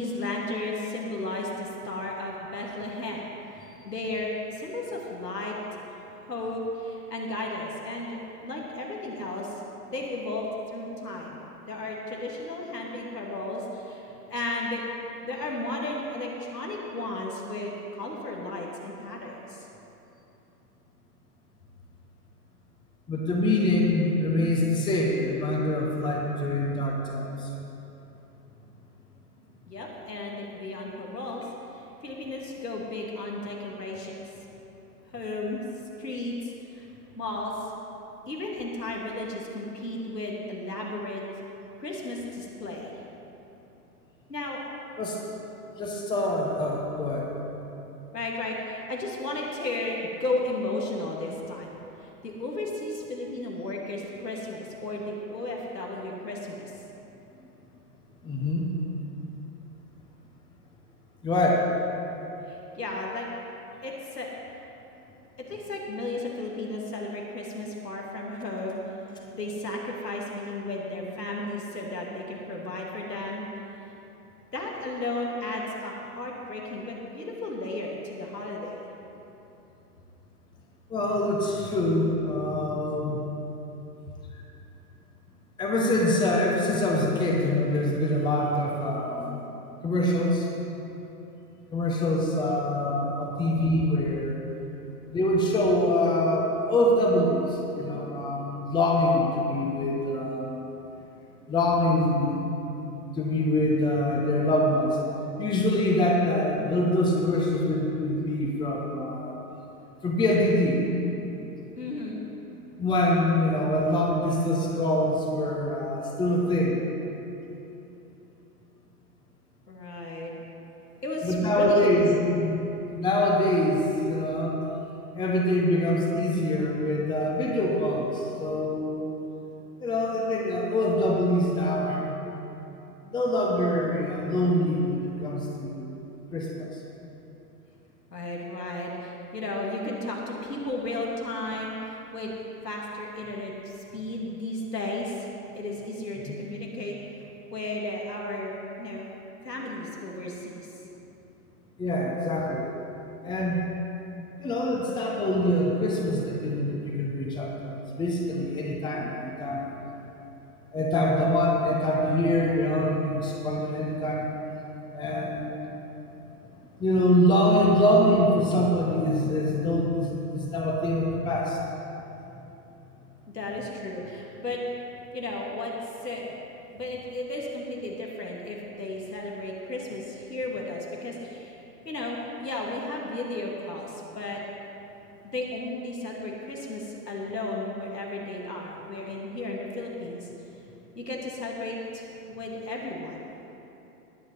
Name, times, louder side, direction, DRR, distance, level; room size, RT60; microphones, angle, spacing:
voice 1, 0.0-3.3 3.5-5.6 5.8-9.6 9.9-14.8 15.2-19.7 29.7-31.4 31.7-34.2 35.1-35.6 36.0-36.9 37.2-37.7 38.3-41.2 41.8-43.0 44.3-44.6 48.1-56.7 62.5-63.3 63.8-64.3 65.5-68.8 69.3-73.4 74.5-78.8 111.8-112.2 119.7-120.3 121.0-122.3 138.1-142.3 142.6-145.3 145.5-147.0 147.5-149.1 149.4-150.7 173.3-174.6 175.1-175.7 176.0-176.3 176.7-184.4 185.2-190.3 191.0-193.5, left 2 dB, 80° left, -1 dB, 2.6 m, -34 dB
voice 2, 23.1-27.5 45.0-45.2 45.8-47.3 58.2-58.7 61.2-61.7 80.9-83.2 84.3-84.4 85.6-90.5 91.7-94.4 95.1-100.6 101.5-102.5 103.1-105.0 105.4-109.3 110.0-110.8 112.8-116.8 121.2-122.6 122.9-124.6 125.1-129.1 129.8-132.2 133.0-136.1 136.3-136.7 146.3-146.4 151.8-152.7 153.2-153.6 154.4-159.7 160.7-164.3 164.9-165.5 166.8-171.6, left 1 dB, 10° left, -1 dB, 1.1 m, -25 dB
20.5 x 8.3 x 4.2 m, 3.0 s
figure-of-eight pair, 110°, 48 cm